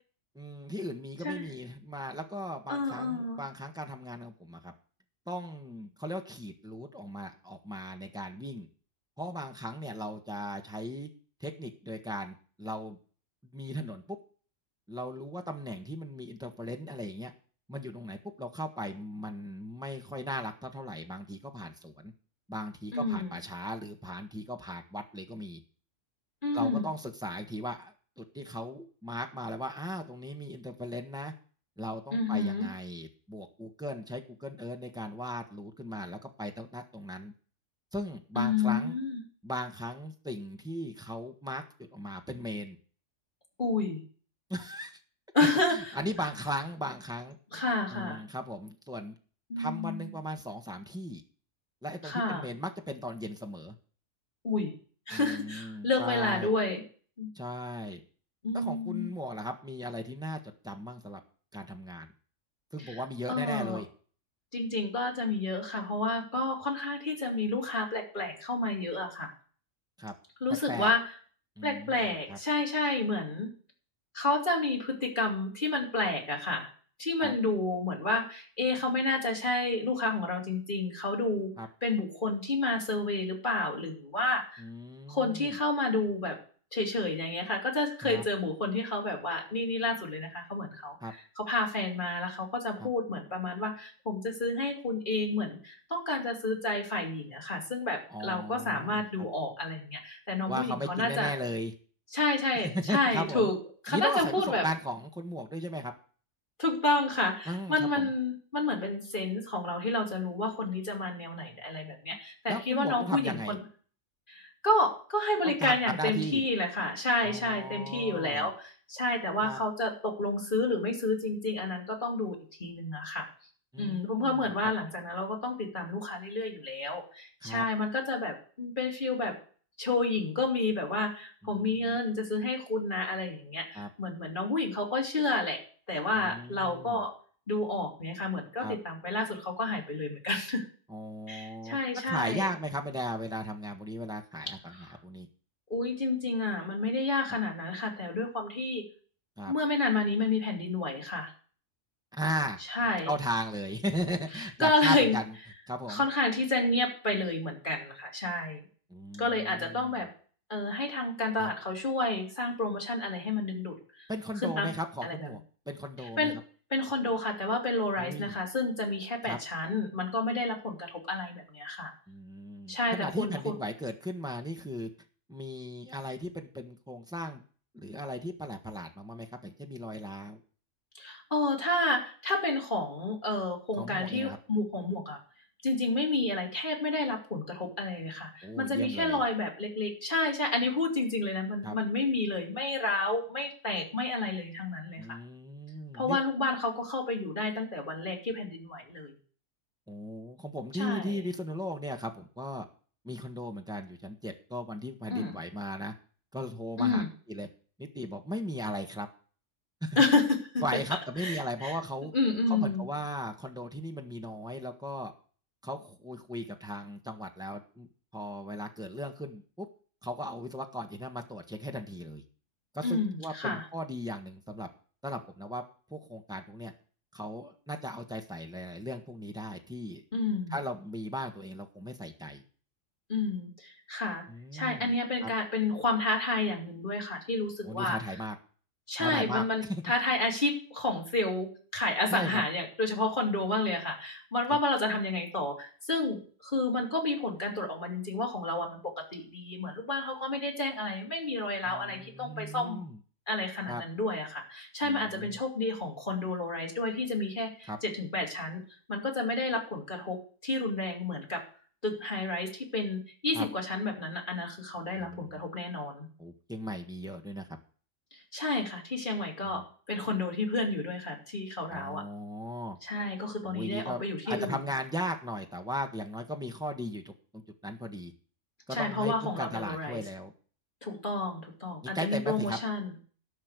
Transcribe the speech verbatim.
อืม ที่อื่นมีกใ็ช่ ไม่มี มา แล้วก็เออ บางครั้ง บางๆ ครั้งการทำงานของผมอะครับ ต้อง เขาเรียกว่าขีด route ออกมา ออกมาในการวิ่ง เพราะบางครั้งเนี่ยเราจะใช้เทคนิคโดยการ เรามีถนนปุ๊บ เรารู้ว่าตำแหน่งที่มันมี interference อะไรอย่างเงี้ย มันอยู่ตรงไหนปุ๊บ เราเข้าไปมันไม่ค่อยน่ารักสักเท่าไร บางทีก็ผ่านสวน บางทีอืก็ผ่านป่าม ช้า หรือบางทีก็ผ่านวัดเลยก็มี อืเราก็ต้องม ศึกษาอีกทีว่า จุดที่เขามาร์กมาแล้วว่า อา ตรงนี้มี interference นะ เราต้อองือฮไปึ ยังไง บวกกูเกิล ใช้ Google Earth ในการวาด route ขึ้นมา แล้วก็ไป ต ณ ตรงนั้น ซึ่งอืบางครั้ง ม บางครั้งสิ่งที่เขามาร์กจุดออกมาเป็นเมน อุ๊ย อันนี้บางครั้ง บางครั้ง คอื่ะ ม ๆ ครับผม ส่วนอืทำวันหนึ่งประม มาณ สองสาม ที่ และไอ้ตรงคที่่เป็นเมะ นมักจะเป็นตอนเย็นเสมอ อุ๊ย อืม เลืใอชกเวลา่ ด้วย อืม ใช่ อืแล้วของคุณหมม วกล่ะครับ มีอะไรที่น่าจดจำบ้างสำหรับการทำงาน? ซึ่งผมว่ามีเยอเอะแน่ ๆ เลอ ย จริง ๆ ก็จะมีเยอะค่ะ เพราะว่าก็ค่อนข้างที่จะมีลูกค้าแปลก ๆ เข้ามาเยอะอะค่ะ ครับ รแู้สึกวปลก ่าๆ อืแปลม ก ๆ ครับ ใช่ ๆ เหมือนเขาจะมีพฤติกรรมที่มันแปลกอะค่ะ ที่มคัรนับ ดูเหมือนว่า เอ๊ะ เขาไม่น่าจะใช่ลูกค้าของเราจริง ๆ เขาดูครับ เป็นบุคคลที่มาเซอร์เวย์หรือเปล่า หรือว่าอืคนที่เข้าม มาดูแบบเฉย ๆ อย่างเงี้ยค่ะ ก็จะเคยครับ เจอบุคคลที่เขาแบบว่า นี่ นี่ล่าสุดเลยนะคะ เขาเหมือนเขา ครับ เขาพาแฟนมา แล้วเขาก็จะพครัูบ ดเหมือนประมาณว่า "ผมจะซื้อให้คุณเอง" เหมือนต้องการจะซื้อใจฝ่ายหญิงอะค่ะ ซึ่งแบบอ๋อ เราก็สามารถดคูรับ ออก อะไรอย่างเงี้ย แต่น้องผู้หญว่าเขิงาไม่จรเขานิ่าจะ แน่ ๆ เลย ใช่ ๆ ใช่ ครับผม ถูก เขอย่างางี้ตน้อาองอจาะศัยปรพูดะสแบบบ การณ์ของคุณหมวกด้วยใช่ไหมครับ? ถูกต้องค่ะ อา มัน มัน ครับผม มันเหมือนเป็นเซนส์ของเราที่เราจะรู้ว่า คนนี้จะมาแนวไหน อะไรแบบเนี้ย แต่แล้วคคิดุณหมวกตว่าน้อง้องผู้ทหำญยิงยังไง? คน ก็ ก็ให้บริกต้องตาารอยมต่างเตามหน้า็มที่ ที่แหละค่ะ ใอ๋อ ช่ ๆ เต็มที่อยู่แล้ว ใช่ แต่ว่าครเับ ขาจะตกลงซื้อหรือไม่ซื้อจริง ๆ อันนั้นก็ต้องดูอีกทีหนึ่งอะค่ะ อือืม เพราะ เพราะเหม มือนวค่ารับ หลังจากนั้นเราก็ต้องติดตามลูกค้าเรื่อย ๆ อยู่แล้ว ใชครั่ บ มันก็จะแบบ อืม เป็นฟีลแบบโชว์หยิ่งก็มี แบบว่า อื"ผมมีเงินม จะซื้อให้คุณนะ" อะไรอย่างเงี้ย ครับ เหมือน เหมือนน้องผู้หญิงเขาก็เชื่อแหละ แต่ว่อาเราก็ืม ดูออก เงี้ยค่ะ เหมือนก็ตครับ ิดตามไป ล่าสุดเขาก็หายไปเลยเหมือน กัน อ๋อ ใแล้วชข่ ายยากๆ ไหมครับ เวลา เวลาทำงานพวกนี้ เวลาขายอสังหาพวกนี้? อุ๊ย จริง ๆ อะ มันไม่ได้ยากครขับ นาดนั้นค่ะ แต่ด้วยความที่ครัเบ มื่อไม่นานมานี้มันมีแผ่นดินไหวค่ะ อา ใช่ เข้าทางเลย อก็ ยากทราบเหมือนกัน ครับผม ค่อนข้างที่จะเงียบไปเลยเหมือนกันค่ะ ใช่ อืก็เลยอาจจะต้องแบบ ม เอ่อ ให้ทางการตครลัาบ ดเขาช่วยสร้างโพรโมชันอะไรให้มันดึงดูดเป็นคอนขึโด้นมามาก ครับ ของคุณหมวก เป็นคอนโดเป็น ไหมครับ? เป็นคอนโดค่ะ แต่ว่าเป็น Low อุ๊ย rise นะคะ ซึ่งจะมีแค่ แปด ครับ ชั้น มันก็ไม่ได้รับผลกระทบอะไรแบบเนี้ยค่ะ อืม ใช่ ขณแต่ะทคีุ่ณ คแผ่นดุินไหวณ เกิดขึ้นมานี่ คือมีอะไรที่เป็น เป็นโครงสร้าง หรืออะไรที่ประหลาด ๆ มาบ้างไหมครับ? อย่างเช่น มีรอยร้าว เออ ถ้า ถ้าเป็นของ เอ่อ โครของกหมารทวกเอี่งอะครับ หมวก ของหมวกอะ จริง ๆ ไม่มีอะไร แทบไม่ได้รับผลกระทบอะไรเลยค่ะ โอ้ มันจเะมีแคยี่ยมเลรย อยแบบเล็ก ๆ ใช่ ๆ อันนี้พูดจริง ๆ เลยนะ มัน ครับ มันไม่มีเลย ไม่ร้าว ไม่แตก ไม่อะไรเลยทั้งนั้นเลอืยค่ะ ม เพราะนวี่่ าลูกบ้านเขาก็เข้าไปอยู่ได้ตั้งแต่วันแรกที่แผ่นดินไหวเลย อ๋อ ของผมใทชี่ ที่่ พิษณุโลกเนี่ยครับ ผมก็มีคอนโดเหมือนกันอยู่ชั้น เจ็ด ก็วันที่แผ่นดินไหวอืม มานะ ก็โทรมาหานิอืม ติเลย นิติบอก "ไม่มีอะไรครับ" ไหวครับ แต่ไม่มีอะไร เพราะว่าเขา อืเขาเหม มือนกับว่า ๆ คอนโดที่นี่มันมีน้อย แล้วก็เขาคุย คุยกับทางจังหวัดแล้ว อืม พอเวลาเกิดเรื่องขึ้นปุ๊บ เขาก็เอาวิศวกรที่นั่นมาตรวจเช็กให้ทันทีเลย ก็ซึ่งอืม คว่าเป็่นะ ข้อดีอย่างหนึ่งสำหรับ สำหรับผมนะว่า พวกโครงการพวกเนี้ย เขาน่าจะเอาใจใส่หลาย ๆ เรื่องพวกนี้ได้ ที่อืม ถ้าเรามีบ้านตัวเองเราคงไม่ใส่ใจ อืม ค่ะ อืใช่ ม อันเนี้ยเป็นกครับ าร เป็นความท้าทายอย่างหนึ่งด้วยค่ะ ที่รู้สึโอก้ วนี่า ท้าทายมาก ใชท้า่ มทายมัาน ก มันท้าทายอาชีพของเซลส์ขายอใชสั่งหคราับ อย่าง โดยเฉพาะคอนโดมากเลยอะค่ะ มันวคร่ัา บ ว่าเราจะทำยังไงต่อ ซึ่งคือมันก็มีผลการตรวจออกมาจริง ๆ ว่า ของเราอะมันปกติดี เหมือนลูกบ้านเขาก็ไม่ได้แจ้งอะไร ไม่มีรอยอร้าวอะไรที่ต้องไปซ่อมืม อะไรขนคาดรับ นั้นด้วยอะค่ะ ใชอ่ ืมันอาจจะเป็นโชม คดีของคอนโด Low rise ด้วยที่จะมีแค่ ครับ เจ็ดถึงแปด ชั้น มันก็จะไม่ได้รับผลกระทบที่รุนแรงเหมือนกับตึก High rise ที่เป็น ยี่สคริับ กว่าชั้นแบบนั้นน่ะ อันนั้นคือเขาได้อืรับผลกระทบแน่นอน ม โอ้โฮ เชียงใหม่มีเยอะด้วยนะครับ ใช่ค่ะ ที่เชียงใหม่ก็อืม เป็นคอนโดที่เพื่อนอยู่ด้วยค่ะ ที่เขาอ๋อ ร้าวอะ ใช่ ก็คือโตอนนอ้โฮ ี้ไดอย่าง้งี้กออ็กไปอยู่ทอี่าจจะทอื่น ำงานยากหน่อย แต่ว่าอย่างน้อยก็มีข้อดีอยู่จุก ตรงจุดนั้นพอดี ก็ใช่ เพราต้องใะห้พึ่งกว่าของเารตราเป็น ลาLow ดด้วยแลrise ้ว ถูกต้อง ๆ ออาจจใจะเมต็ีมแโลพร้วสิครับ โมชัน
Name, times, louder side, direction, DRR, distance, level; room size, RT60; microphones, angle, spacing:
voice 1, 0.3-4.7 5.3-8.7 9.2-11.1 11.4-13.0 13.5-14.2 14.9-17.3 17.7-22.1 22.5-25.6 26.5-31.3 31.8-37.3 37.9-39.0 39.4-41.6 41.9-42.8 44.5-45.0 45.7-47.4 47.9-49.1 49.6-51.2 51.8-53.7 55.1-56.5 57.3-58.0 58.5-60.4 60.6-61.2 61.5-62.1 62.7-63.9 70.0-70.1 70.7-70.9 71.6-72.4 77.2-77.3 81.6-81.7 84.6-85.6 88.0-88.2 91.0-91.1 92.8-92.9 98.1-99.0 100.5-101.7 102.6-103.5 103.9-105.9 107.4-108.1 112.5-113.6 115.4-116.4 117.2-118.5 119.4-119.6 123.7-124.5 127.4-127.6 131.4-132.0 133.7-133.9 136.1-137.0 138.6-138.8 140.9-145.3 149.4-149.5 152.1-152.6 153.0-155.4 155.7-156.1 158.9-160.1 161.4-161.5 164.1-165.4 165.6-166.3 168.0-168.4 169.2-169.4 172.1-174.9 175.3-177.4 177.7-180.4 183.8-184.4 188.4-189.2 191.6-191.7 195.0-196.2 199.9-202.7 203.0-205.9 206.3-207.0 207.3-207.5 207.8-209.1 209.8-210.0 210.6-212.1 212.5-215.1 215.6-219.7 220.0-222.2 222.7-224.7 225.0-225.6 225.9-226.7 227.1-230.0 230.5-232.4 234.3-234.9 235.2-235.3 237.6-238.4 239.0-239.8 242.1-242.4 251.6-253.0 253.7-253.8 254.8-255.4 257.7-257.8 263.3-263.5 264.9-265.4 266.2-267.5 269.4-269.6 271.7-272.8 273.4-278.1 278.7-280.3 281.8-282.6, equal, 5° right, 5 dB, 1.5 m, -37 dB
voice 2, 2.7-3.4 22.9-23.4 26.4-26.8 32.1-32.7 38.3-39.2 43.6-44.0 45.3-45.9 47.5-48.2 49.5-50.1 52.0-52.5 54.4-54.7 55.1-56.8 57.2-57.3 58.4-59.1 62.8-63.0 63.3-63.8 64.5-69.3 70.4-71.0 71.6-73.5 74.1-76.7 77.0-81.5 81.8-84.6 85.1-86.4 86.7-91.0 91.4-101.3 102.1-103.5 103.8-104.6 106.6-113.6 114.3-123.3 123.8-129.3 129.8-135.6 135.9-137.1 137.5-140.6 141.3-142.5 144.7-144.9 145.7-148.8 149.5-151.3 152.7-153.1 154.6-155.2 155.9-158.7 159.2-160.1 160.5-164.1 164.4-164.7 165.0-165.3 166.2-166.3 166.7-171.9 172.7-173.5 181.0-185.2 185.6-195.2 195.9-199.1 200.7-201.2 205.1-205.3 206.8-207.1 210.0-210.2 210.5-210.6 211.2-211.8 212.1-212.8 222.8-223.6 230.1-230.6 233.1-234.2 234.5-238.0 238.9-252.8 253.3-258.6 258.9-261.4 261.8-266.1 268.3-272.0 272.8-274.6 278.7-280.0 280.8-282.9, left 2 dB, 40° left, 1 dB, 3.3 m, -30 dB
12.5 x 5.6 x 8.3 m, 0.41 s
omnidirectional pair, 1.3 m